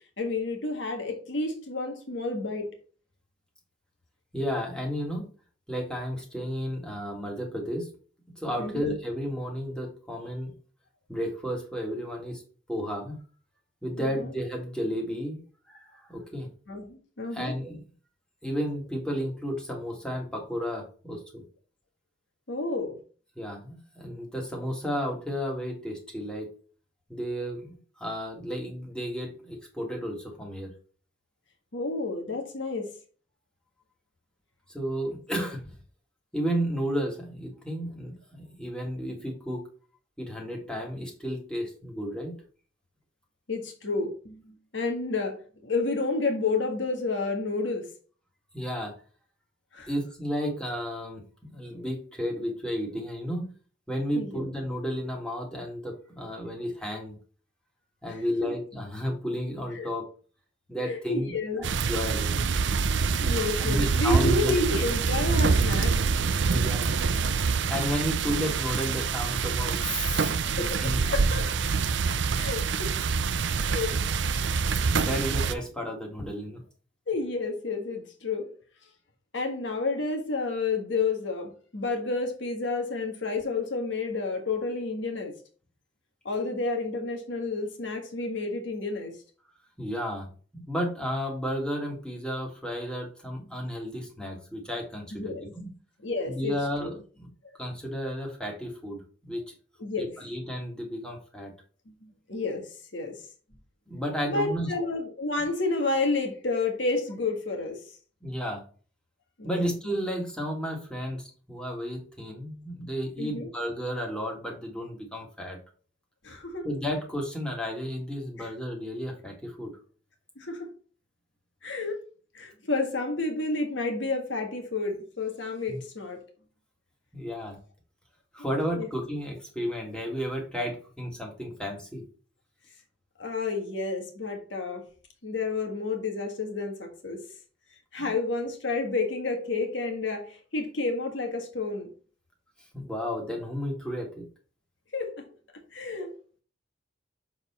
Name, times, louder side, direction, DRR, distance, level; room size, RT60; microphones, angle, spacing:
voice 1, 0.2-2.7 8.6-8.9 14.0-14.3 16.7-17.5 22.5-23.0 31.7-32.9 43.5-47.9 49.7-49.9 54.1-54.5 58.1-58.5 59.7-59.9 60.9-61.6 63.2-66.1 70.6-71.6 72.3-72.9 73.6-74.0 74.9-75.1 77.1-78.5 79.3-85.3 86.2-89.2 95.1-95.5 96.0-96.5 96.8-96.9 99.8-100.1 102.0-103.2 104.2-107.8 109.4-109.6 113.2-113.5 116.2-116.7 118.4-118.5 120.4-120.7 121.6-122.0 122.3-126.2 128.8-128.9 133.2-134.8 135.2-137.2 137.9-141.9 144.9-145.2 145.7-146.1, left 3 dB, 70° left, 3 dB, 1.6 m, -30 dB
voice 2, 4.3-5.3 5.7-7.9 8.4-10.5 11.1-12.4 12.7-13.2 13.8-16.5 17.3-17.8 18.4-21.4 23.4-26.5 27.1-30.7 34.7-35.7 36.3-39.6 40.2-42.4 48.5-48.9 49.9-53.5 53.9-57.2 58.0-60.0 60.7-62.4 63.6-64.6 66.5-66.9 67.7-71.1 74.7-76.6 89.8-90.3 90.5-95.7 96.3-97.3 97.6-99.5 100.0-101.5 103.9-104.7 108.2-108.6 109.4-115.6 116.6-119.7 125.7-125.8 127.1-127.6 128.3-132.0 138.0-138.1 142.7-144.2, equal, 5° left, 1 dB, 1.8 m, -33 dB
sound 1, 61.6-75.5, right 5 dB, 70° right, 0.6 m, -26 dB
7.0 x 4.2 x 4.2 m, 0.40 s
head